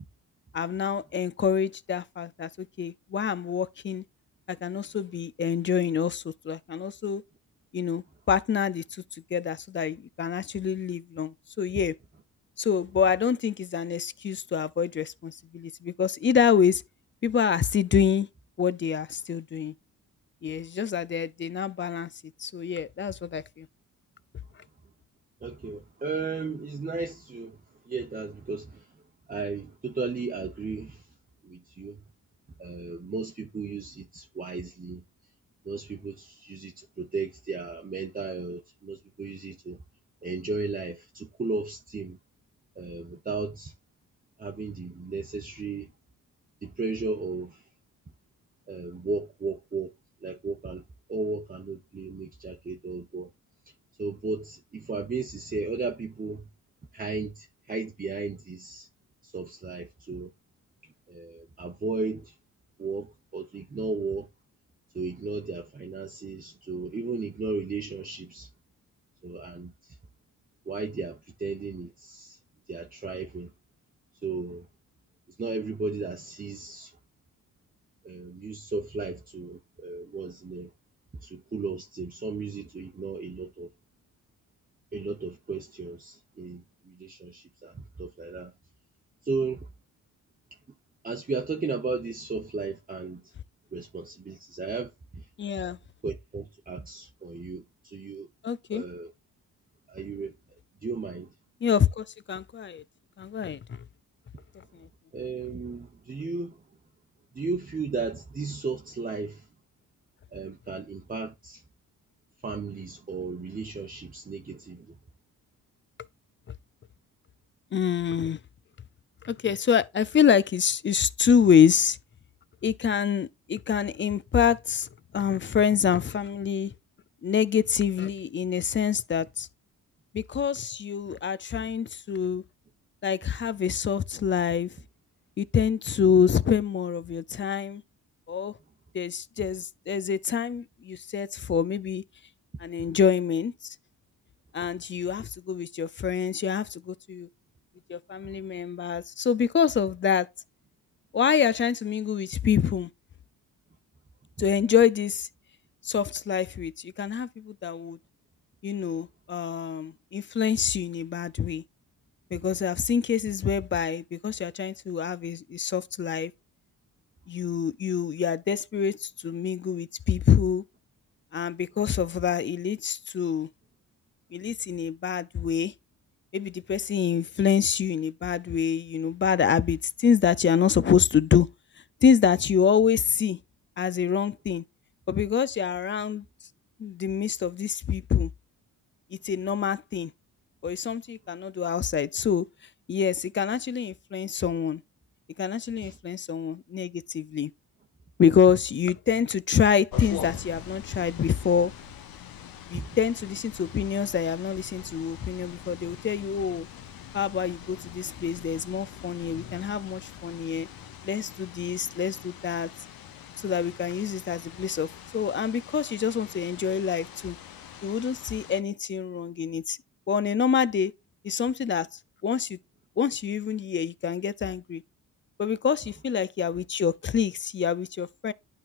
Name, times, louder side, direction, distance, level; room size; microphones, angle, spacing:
voice 1, 0.5-4.0 4.5-7.2 7.7-8.8 9.3-11.9 12.6-16.8 17.2-18.3 18.6-19.7 20.4-22.1 22.4-23.7 95.4-95.8 98.4-98.8 101.6-102.8 103.2-103.8 117.7-118.4 119.2-122.0 122.6-124.9 125.1-126.7 127.2-129.5 130.1-132.4 133.0-134.7 135.4-137.8 138.3-138.5 138.9-142.0 142.6-143.7 144.5-147.3 147.9-150.3 151.1-152.9 154.4-155.3 155.8-158.0 158.6-161.6 162.3-166.3 167.3-170.6 171.3-173.5 174.3-175.7 176.3-181.5 182.0-183.4 183.8-184.6 185.1-186.2 186.8-188.3 189.2-190.1 190.6-192.5 192.9-194.8 195.4-197.5 198.2-201.7 202.7-206.7 207.1-210.7 211.0-212.7 213.4-217.4 217.8-219.8 220.1-220.9 221.2-221.9 222.2-222.6 223.0-224.8 225.4-228.3, left 7 dB, 35° left, 0.4 m, -26 dB
voice 2, 25.4-27.6 27.8-28.9 29.3-31.1 31.4-32.0 32.6-35.0 35.6-39.8 40.2-42.2 42.8-43.7 44.4-45.9 46.6-47.6 48.7-49.9 50.2-50.8 51.1-53.3 54.0-56.5 56.9-58.9 59.2-60.3 61.1-62.3 62.8-64.3 64.9-68.5 69.2-70.0 70.7-72.4 72.7-73.5 74.2-74.7 75.4-76.9 78.0-80.7 81.1-83.7 84.9-88.5 89.2-89.7 91.0-93.3 93.7-95.3 96.0-98.3 98.7-99.1 99.9-100.3 100.8-101.3 105.1-106.6 107.3-109.5 110.3-111.6 112.4-115.0 142.9-143.0 148.2-148.4 195.8-196.0 202.7-203.0, right 4 dB, 25° right, 0.9 m, -35 dB
sound 1, 199.9-218.6, left 9 dB, 80° left, 0.9 m, -43 dB
11.0 x 3.8 x 2.5 m
cardioid pair, 80°, 35 cm